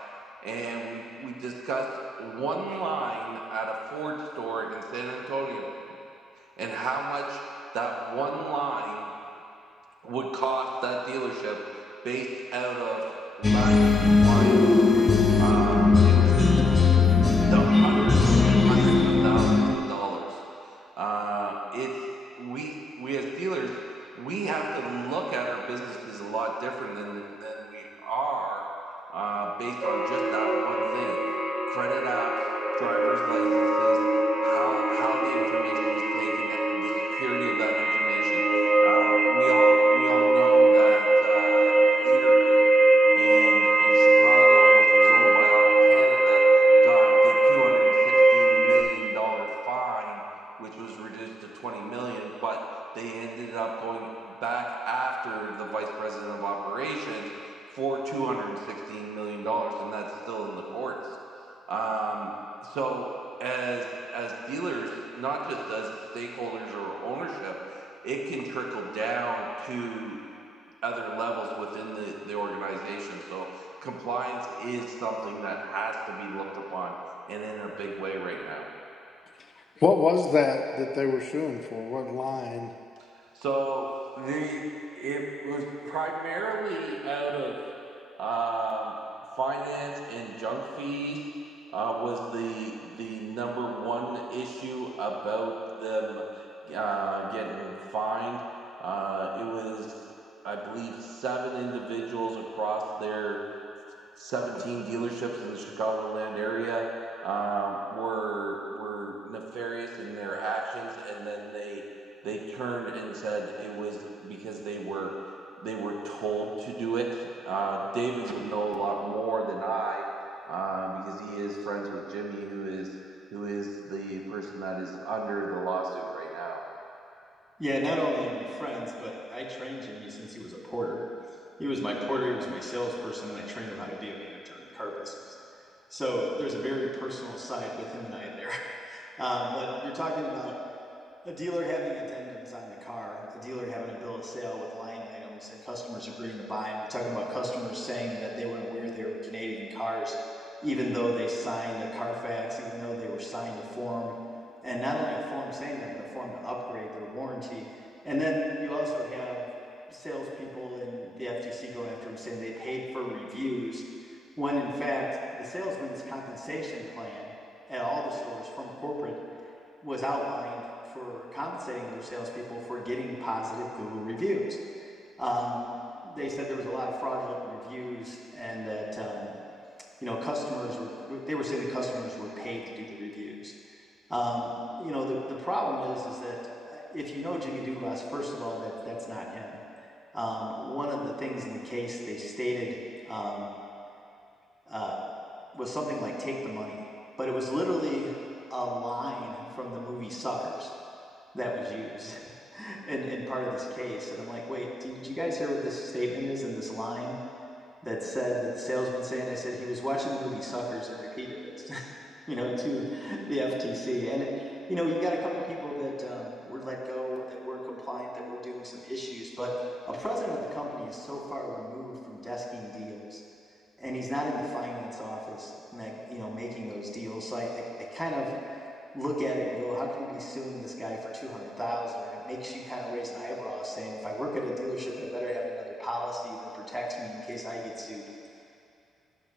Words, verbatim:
and we, we discussed one line at a Ford store in San Antonio and how much that one line would cost that dealership based out of line line. Um, the hundreds and hundreds of thousands of dollars. Uh, it's we we as dealers, we have to look at our businesses a lot different than than we are uh, based on just that one thing. Credit apps, driver's licenses, how how the information is taken, and the security of that information. Uh, we all we all know that uh, Leader in in Chicago, which was owned by Auto Canada, got the two hundred sixteen million dollar fine, which was reduced to twenty million, but they ended up going back after the vice president of operations for two hundred sixteen million dollars, and that's still in the courts. Um, so as as dealers, not just as stakeholders or ownership, it can trickle down to other levels within the, the organization. So compliance is something that has to be looked upon, and in a big way right now. What was that that they were suing for? What line? So the it was primarily out of uh, finance and junk fees. Uh, was the the number one issue about them uh, getting fined. Uh, it was, I believe, seven individuals across their seventeen dealerships in the Chicagoland area um, were were nefarious in their actions, and then they they turned and said it was because they were they were told to do it. Uh, David would know a lot more than I. Uh, because he is friends with Jimmy, who is who is the person that is under the lawsuit right now. Yeah, not only am we friends, but I trained Jimmy since he was a porter. He was my porter, he was my salesperson, and I trained him how to be a manager in the car business. So there's a very personal side with him and I there. Um, but you're talking about a dealer having attendance on the car, a dealer having a bill of sale with line items, and customers agreeing to buy them. We're talking about customers saying that they weren't aware they were Canadian cars, even though they signed a Carfax, even though they were signed a form, and not only a form saying that, but a form to upgrade their warranty. And then you also have salespeople in the F T C going after them saying they paid for reviews, when in fact the salesman's compensation plan at all the stores from corporate was outlined for compensating their salespeople for getting positive Google reviews. Um, they said there was a lot of fraudulent reviews, and that um, you know, customers were, they were saying the customers were paid to do the reviews. Um, you know, the, the problem is, is that if you know Jimmy Douglas, first of all, that that's not him. Um, one of the things in the case they stated um, uh, was something like take the money, but it was literally a line from the movie Suckers that was used in, in part of this case. And I'm like, wait, did you guys hear what this statement is in this line? That said, that the salesman saying, I said he was watching the movie Suckers and repeated it, you know, to the F T C. And, you know, you got a couple people that um, were let go, that were compliant, that were doing some issues, but a president of the company is so far removed from desking deals, and he's not in the finance office, you know, making those deals. So I, I, I kind of look at it and go, how can we be suing this guy for two hundred thousand dollars? And it makes you kind of raise an eyebrow saying, if I work at a dealership, I better have another policy that protects me in case I get sued.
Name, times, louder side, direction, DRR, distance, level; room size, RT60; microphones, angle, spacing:
voice 1, 0.4-1.9 2.2-5.7 6.6-9.1 10.0-11.6 12.0-14.6 14.9-15.1 15.4-16.8 17.4-22.1 22.4-28.6 29.1-31.2 31.7-32.5 32.8-38.4 38.8-42.6 43.1-46.4 46.8-50.2 50.6-52.6 52.9-54.1 54.4-57.3 57.7-61.2 61.7-62.3 62.6-70.2 70.8-77.0 77.3-78.7 83.3-83.9 84.2-84.7 85.0-87.6 88.2-89.0 89.4-91.2 91.7-96.2 96.7-98.4 98.8-99.9 100.4-103.6 104.2-106.9 107.2-111.8 112.2-115.1 115.6-120.0 120.5-122.9 123.3-126.6, right 3 dB, 85° right, 1 dB, 0.9 m, -32 dB
sound 1, 13.4-19.8, left 4 dB, 25° left, 0.9 m, -19 dB
sound 2, 29.8-48.8, right 2 dB, 45° right, 2.1 m, -21 dB
voice 2, 79.8-82.7, left 4 dB, 45° left, 5 dB, 0.5 m, -26 dB
voice 3, 127.6-131.0 131.6-135.3 135.9-138.6 138.9-140.5 141.2-150.1 150.6-154.1 154.6-157.7 158.0-159.5 159.9-163.8 164.4-165.1 165.3-167.3 167.7-169.1 169.8-174.6 175.2-175.7 176.0-179.3 180.0-183.5 184.1-186.4 186.6-189.6 190.1-192.8 193.0-193.5 194.7-195.0 195.5-196.7 197.2-198.2 198.5-200.7 201.3-202.2 202.5-207.1 207.8-211.9 212.3-219.5 219.9-223.2 223.8-227.6 227.9-238.0, equal, 5° right, -4 dB, 2.3 m, -34 dB
16.5 x 5.8 x 3.0 m, 2.6 s
cardioid pair, 90°, 0 cm